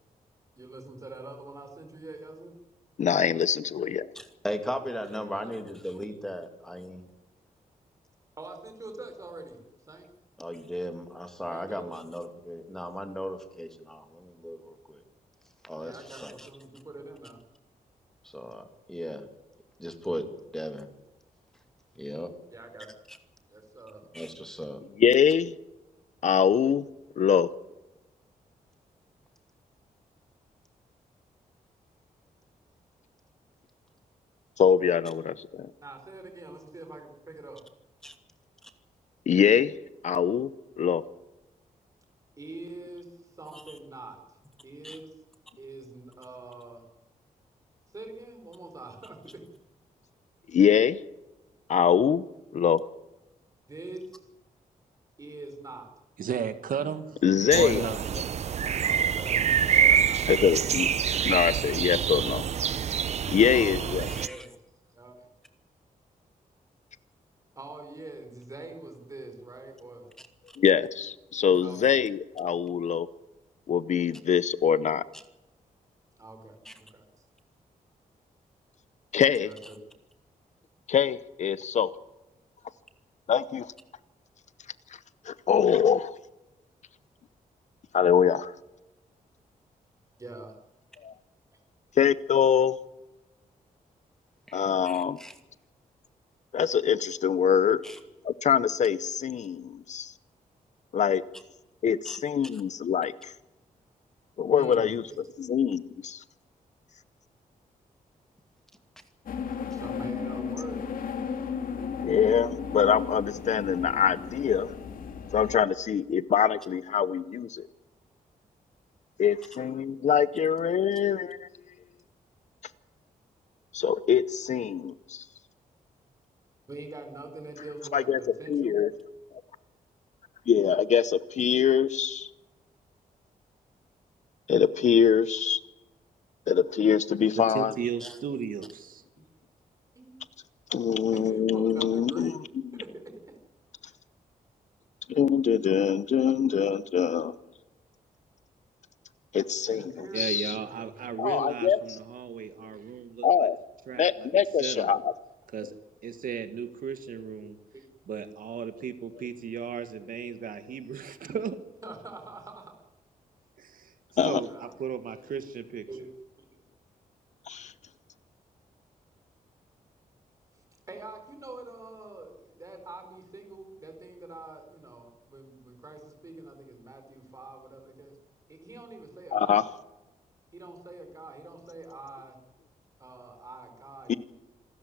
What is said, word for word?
You listen to that other one I sent you yet, Yasin? No, I ain't listened to it yet. Hey, copy that number. I need to delete that. I ain't. Oh, I sent you a text already, Saint. Oh, you did? I'm sorry. I got my notification. No, my notification off. Let me look real quick. Oh, that's yeah, I got it. You put it in now. So, uh, yeah. Just put Devin. Yep. Yeah, I got it. That's, uh, that's what's up. Yay, au, lo. Toby, I know what I said. Now, say it again. Let me see if I can pick it up. Yea, au, lo. Is something not. Is, is, uh, say it again one more time. Yea, au, lo. This is not. Is that cut him? Zay. No? No, I said yes or no. Yea is yes. Oh, yeah. Zay was this, right? Or... Yes. So okay. Zay, aulo, will be this or not. Okay. Okay. K, K is so. Thank you. Oh. Hallelujah. Yeah. Keto. Um, that's an interesting word. I'm trying to say seems. Like, it seems like. What word would I use for seems? Yeah, but I'm understanding the idea. So I'm trying to see ironically how we use it. It seems like you're ready. So it seems. We ain't got nothing that deals with I guess appears. Yeah, I guess appears. It appears. It appears to be fine. Titio Studios. Mm-hmm. Dun, dun, dun, dun, dun, dun. It seems. Yeah, y'all. I, I realized oh, I from the hallway our room looked oh, like trash. Because it said New Christian Room, but all the people P T Rs and names got Hebrew stuff. So uh-huh. I put on my Christian picture. Hey, I, you know it, uh, that I be single, that thing that I, you know, when, when Christ is speaking, I think it's Matthew five, whatever it is. He, he don't even say a uh-huh. God. He don't say a God. He don't say I, uh, I, God. He,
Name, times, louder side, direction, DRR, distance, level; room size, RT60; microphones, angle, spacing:
voice 1, 0.6-2.5 4.9-5.6 5.9-6.2 8.4-9.6 9.9-10.1 11.5-11.9 15.8-17.4 22.5-22.9 23.5-24.0 35.8-37.6 42.4-44.2 44.6-45.1 45.6-46.8 47.9-49.4 53.7-54.3 55.2-55.9 58.8-60.3 63.4-64.5 64.9-65.3 67.5-70.1 71.6-72.0 76.2-77.0 79.2-79.9 90.2-90.5 104.5-104.9 109.7-110.9 126.7-128.8 139.2-139.3 139.9-140.1 141.1-142.3 142.7-142.9 149.6-151.2 152.5-152.7 157.7-157.8 158.1-158.3 161.2-161.4 161.8-162.7 164.3-164.7 165.3-165.4 165.9-166.1 166.4-166.5 170.9-178.2 178.5-179.7 180.5-182.4 183.0-184.2, right 2 dB, 20° right, 5 dB, 4.7 m, -44 dB
voice 2, 3.0-4.1 25.0-25.5 26.2-26.8 27.2-27.5 34.6-35.7 39.3-39.7 40.0-40.5 40.8-41.0 50.5-51.0 51.7-52.2 52.5-52.8 57.2-58.0 60.3-60.9 61.2-62.4 63.3-64.1 70.6-73.1 73.7-75.0 79.1-79.5 80.9-81.9 83.3-83.7 85.3-86.2 87.9-88.5 91.0-91.1 92.0-92.8 94.5-95.2 96.5-97.8 98.2-100.1 100.9-101.2 101.8-103.3 104.4-105.0 105.5-106.2 112.0-114.7 115.3-117.7 119.2-121.5 123.7-125.2 127.9-128.2 128.5-128.9 130.5-132.3 134.5-135.6 136.5-137.7 140.7-142.3 145.1-147.3 149.3-150.5 151.2-152.0 153.2-153.6 154.0-155.1 164.2-164.4 167.5-167.7 179.3-179.6 184.1-184.2, left 8 dB, 55° left, 17 dB, 0.8 m, -24 dB
voice 3, 4.1-7.0 10.4-15.0 15.6-16.5 18.2-19.2 19.8-20.3 20.5-20.9 22.0-22.3 24.1-24.8 38.0-38.1 43.5-43.6 44.8-45.0 64.1-64.5 71.8-71.9 76.7-76.8 94.5-95.3 97.8-98.0 102.0-102.2 102.5-102.6 138.0-138.2, equal, 5° left, 7 dB, 2.4 m, -37 dB
voice 4, 56.2-57.2 57.5-58.0 137.4-139.0 150.1-153.5 153.9-154.9 155.5-155.7 156.0-157.6 158.1-161.6 163.6-163.9 164.2-165.8, right 7 dB, 70° right, 11 dB, 1.8 m, -35 dB
sound 1, 57.5-64.3, right 8 dB, 50° right, 0.7 m, -26 dB
sound 2, 109.3-115.6, left 6 dB, 75° left, 2.7 m, -35 dB
27.5 x 13.5 x 10.0 m, 0.98 s
wide cardioid pair, 180°, 15 cm